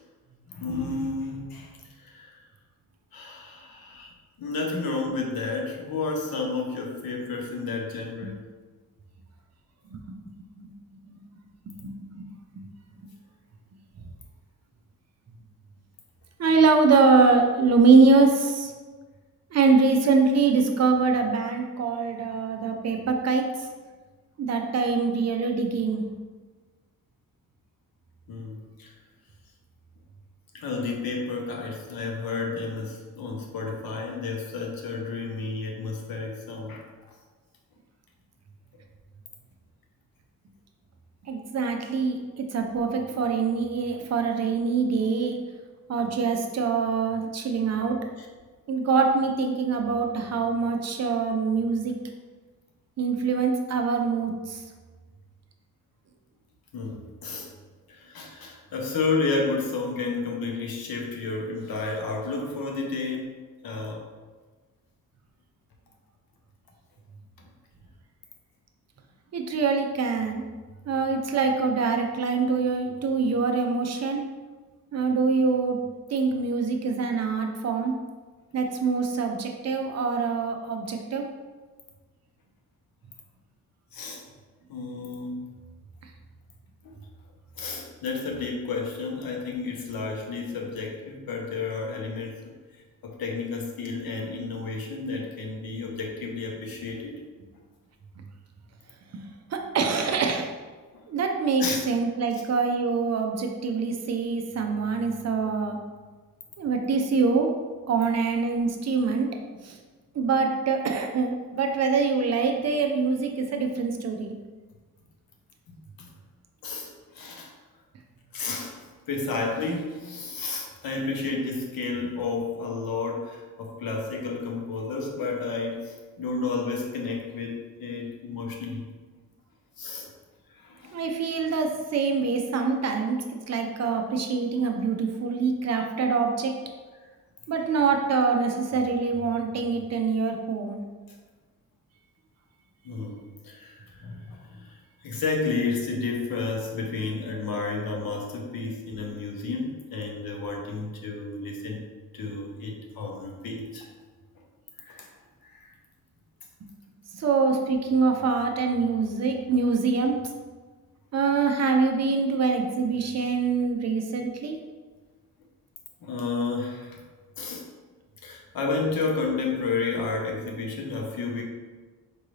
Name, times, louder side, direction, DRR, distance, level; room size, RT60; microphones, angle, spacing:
voice 1, 0.5-2.4 3.1-4.1 4.4-8.4 25.5-25.6 28.3-28.9 30.5-36.9 48.2-48.3 56.7-57.5 57.9-63.3 63.6-64.1 83.9-84.2 84.7-85.4 87.6-92.4 93.0-97.2 101.6-101.8 102.3-102.4 105.3-105.4 115.7-116.1 116.6-117.5 118.3-128.9 129.8-130.1 130.5-130.9 142.8-151.8 152.1-153.9 154.8-155.1 155.4-155.7 166.0-167.0 167.4-167.6 168.2-171.4, left 4 dB, 80° left, 0 dB, 0.8 m, -31 dB
voice 2, 9.9-10.3 10.6-10.7 11.1-11.2 11.7-12.3 16.4-18.7 19.5-23.7 24.4-26.0 41.2-45.4 45.9-48.0 48.7-52.0 53.0-54.6 69.3-70.4 70.9-74.2 74.9-75.8 76.1-77.9 78.5-81.2 99.1-99.2 99.5-100.5 101.1-105.8 106.6-107.5 107.9-109.3 109.6-109.8 110.1-114.3 130.9-133.2 133.5-136.5 137.5-140.8 157.1-160.1 161.1-164.6, right 4 dB, 50° right, 3 dB, 0.5 m, -24 dB
4.6 x 2.6 x 3.1 m, 1.4 s
wide cardioid pair, 150°, 35 cm